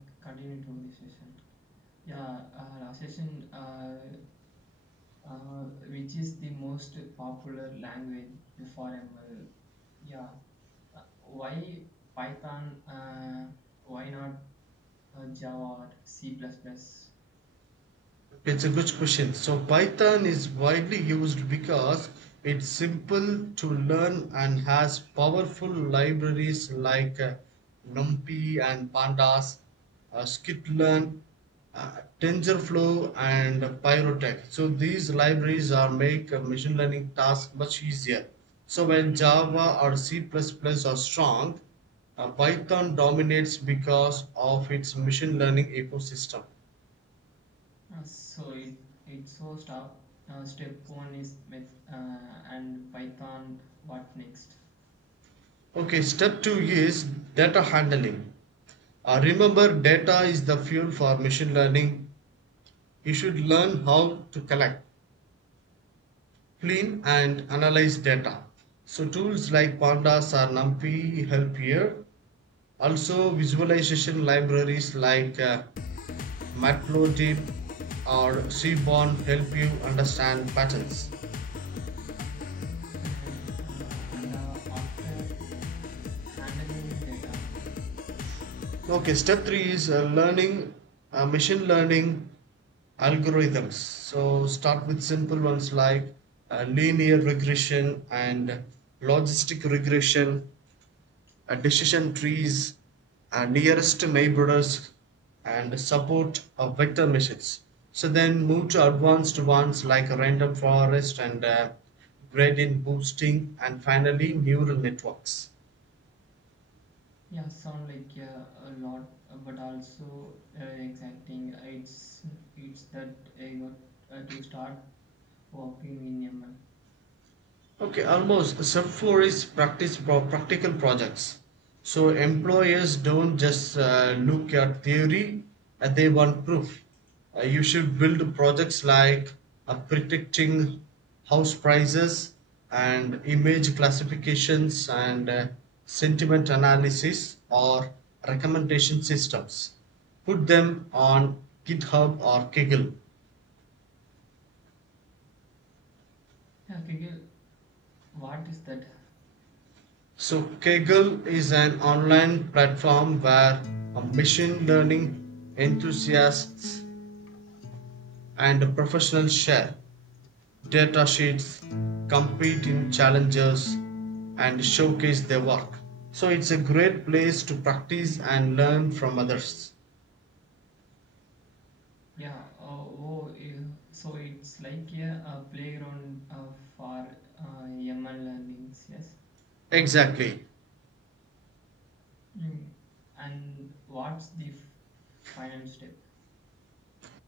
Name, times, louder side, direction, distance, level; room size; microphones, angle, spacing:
voice 1, 0.0-1.5 2.0-4.5 5.2-9.5 10.0-10.4 10.9-11.9 12.2-14.5 15.1-17.1 47.9-54.7 82.7-85.7 86.3-87.7 95.4-95.5 117.3-124.9 125.5-126.6 156.7-157.4 158.1-159.6 182.2-189.2 192.3-192.8 193.1-194.7 195.3-196.1, equal, 10° left, 1.1 m, -42 dB
voice 2, 18.4-27.4 27.8-29.5 30.1-31.2 31.7-38.3 38.7-41.6 42.2-46.4 55.7-58.3 59.0-62.1 63.0-64.8 66.6-68.5 68.9-72.0 72.8-75.7 76.5-77.5 78.1-81.1 88.3-88.4 88.9-90.8 91.1-92.3 93.0-96.1 96.5-98.6 99.0-100.5 101.5-102.7 103.3-104.9 105.4-107.6 107.9-111.8 112.3-115.5 127.8-131.4 131.9-135.4 135.8-136.8 137.3-139.3 139.7-140.8 141.3-142.3 142.7-145.5 145.9-147.9 148.2-149.7 150.3-151.4 151.7-152.9 160.2-163.7 163.9-165.2 165.6-166.8 168.4-169.8 170.6-171.6 172.1-173.8 174.4-175.7 176.1-179.7 189.7-190.4 195.3-195.4, right 6 dB, 60° right, 0.3 m, -24 dB
sound 1, 75.8-89.5, left 4 dB, 45° left, 0.3 m, -36 dB
sound 2, 163.6-170.3 170.6-178.3 178.7-179.6, left 3 dB, 75° left, 0.6 m, -38 dB
5.1 x 5.0 x 3.7 m
head